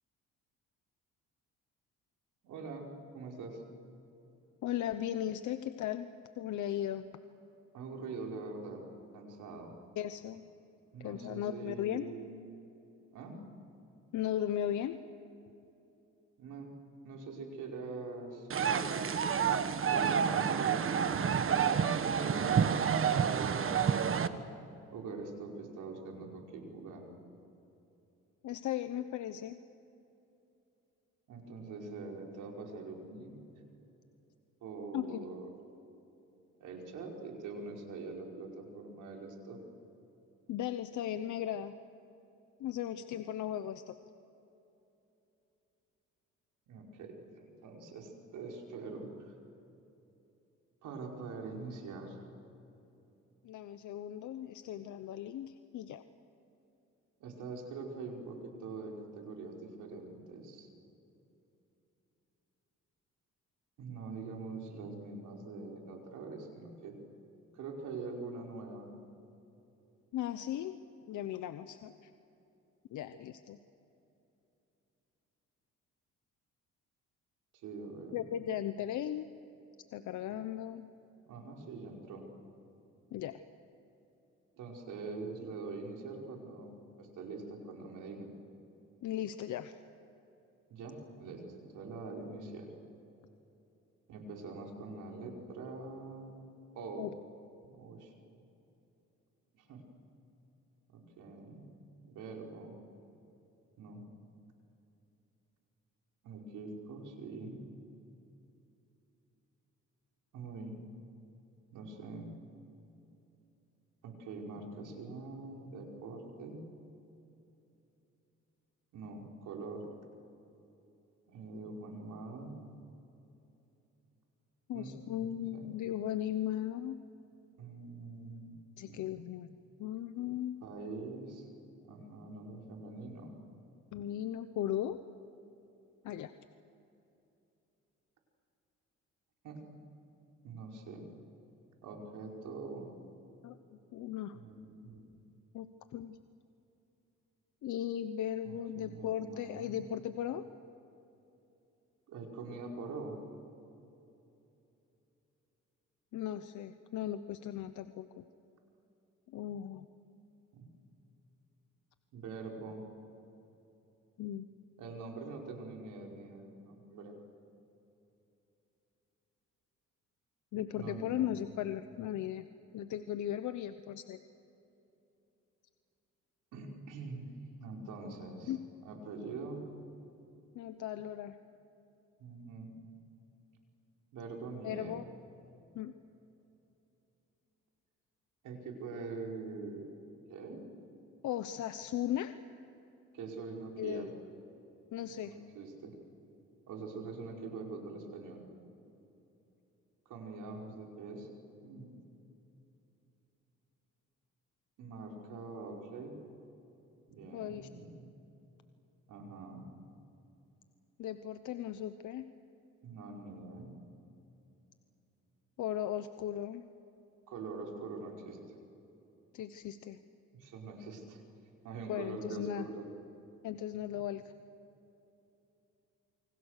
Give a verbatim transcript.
Hola, ¿cómo estás? Hola, bien, ¿y usted qué tal? ¿Cómo le ha ido? Aburrido, la verdad, cansado. Eso, No sé cansado, ¿no durmió bien? si... ¿Ah? ¿No durmió bien? No, no sé si quieras jugar algo. Jugar esto que estaba buscando con quién jugar. Está bien, me parece. Entonces, eh, te voy a pasar un link Ok. por el chat y te unes ahí a la plataforma del stop. Dale, está bien, me agrada. Hace mucho tiempo no juego esto. Ok, entonces te espero para poder iniciar. Dame un segundo, estoy entrando al link y ya. Esta vez creo que hay un poquito de categorías diferentes. No digamos las mismas de la otra vez, sino que creo que hay alguna nueva. Ah, sí, ya miramos. A ver, ya, listo. Sí, a ver. Creo que ya entré, está cargando. Ajá, sí, ya entró. Ya, Entonces le doy a iniciar cuando esté lista, cuando me diga. listo ya. Ya, listo. Entonces le voy a dar a iniciar. Y empezamos con la letra O. O. Uy, ok. Verbo, no. Equipo, sí. Uy, no sé. Ok, marcación, deporte, no. Color, eh, dibujo animado. Es Mm, un sí. dibujo animado. Mm, Sí que dibujo animado. Ujú. país, ajá, nombre femenino. Femenino, ¿juró? Ah, ya. Mm, no sé. Objeto, Uno. mm, Y verbo, ok, deporte. ¿Hay animal. deporte por O? ¿Hay comida por O? No sé. No, no he puesto nada tampoco. Oh, Verbo. mm, El nombre no tengo ni idea, ni idea del nombre. deporte por O No, no sé cuál. No, ni idea. No tengo ni verbo ni deporte. entonces, apellido, No, tal hora. ujú, verbo, ni idea. Verbo. mm, Equipo de... ¿Qué? Osasuna. ¿Qué es Orinoquía? eh, no sé. No existe. Osasuna es un equipo de fútbol español. Comida, ojos de pez. Mm. Marca Oakley. Oye, Bien. Ajá. deporte no supe. No, ni idea. Oro oscuro. Color oscuro no existe. Sí existe. Eso no existe. No hay un Bueno, color de entonces nada. oscuro. Entonces no lo valga.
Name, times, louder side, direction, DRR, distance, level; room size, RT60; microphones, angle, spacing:
voice 1, 2.4-3.6 7.7-8.8 9.1-9.7 10.9-12.3 13.1-13.4 16.4-16.7 17.0-19.2 19.8-20.8 21.2-21.7 22.0-24.4 24.9-27.1 31.3-33.4 34.6-35.5 36.6-39.6 46.7-49.3 50.8-52.2 57.2-60.7 63.8-67.0 67.5-68.9 77.5-78.2 80.3-80.4 81.3-82.2 84.5-88.3 90.7-92.7 94.1-96.5 96.7-97.1 97.7-98.1 99.5-99.8 100.9-101.7 102.0-102.8 103.8-104.1 106.2-107.6 110.3-110.8 111.7-112.3 114.0-116.6 118.9-119.9 121.3-122.6 124.7-124.9 125.2-125.7 127.6-129.0 130.6-131.5 131.8-133.3 139.4-139.6 140.4-141.1 141.8-142.9 144.3-145.1 148.4-149.8 152.1-153.2 160.5-160.7 162.1-162.8 164.8-167.2 170.7-171.3 176.5-177.3 177.6-178.5 178.8-179.7 182.2-182.7 184.1-185.0 188.4-190.0 190.3-190.6 193.1-194.1 195.2-196.0 196.7-198.4 200.1-201.3 201.6-202.0 204.8-206.2 207.1-208.1 209.1-209.7 212.8-213.7 217.3-218.4 220.3-221.2 221.6-222.9, right 4 dB, 85° right, 0 dB, 5.2 m, -44 dB
voice 2, 4.6-6.1 6.4-7.0 10.0-10.5 11.0-12.1 14.1-15.0 28.4-29.6 34.9-35.3 40.5-41.7 42.6-44.0 53.4-56.0 70.1-70.8 71.1-72.1 72.9-73.6 78.1-79.3 79.9-80.9 83.1-83.4 89.0-89.7 97.0-97.1 124.7-127.0 128.8-129.5 129.8-130.6 133.9-135.0 136.0-136.3 143.4-144.4 145.5-146.2 147.6-150.4 156.1-158.3 159.3-159.9 164.2-164.5 170.5-172.5 172.7-174.2 178.5-178.6 180.5-181.4 184.6-185.0 185.7-185.9 191.2-192.3 193.8-194.1 194.9-195.4 207.3-207.7 211.0-212.2 215.6-216.6 219.3-220.0 221.9-222.7 223.4-224.3, left 11 dB, 75° left, 10 dB, 1.0 m, -37 dB
sound 1, 18.5-24.3, right 7 dB, 45° right, 1.4 m, -29 dB
28.5 x 25.0 x 6.7 m, 2.8 s
cardioid pair, 90°, 30 cm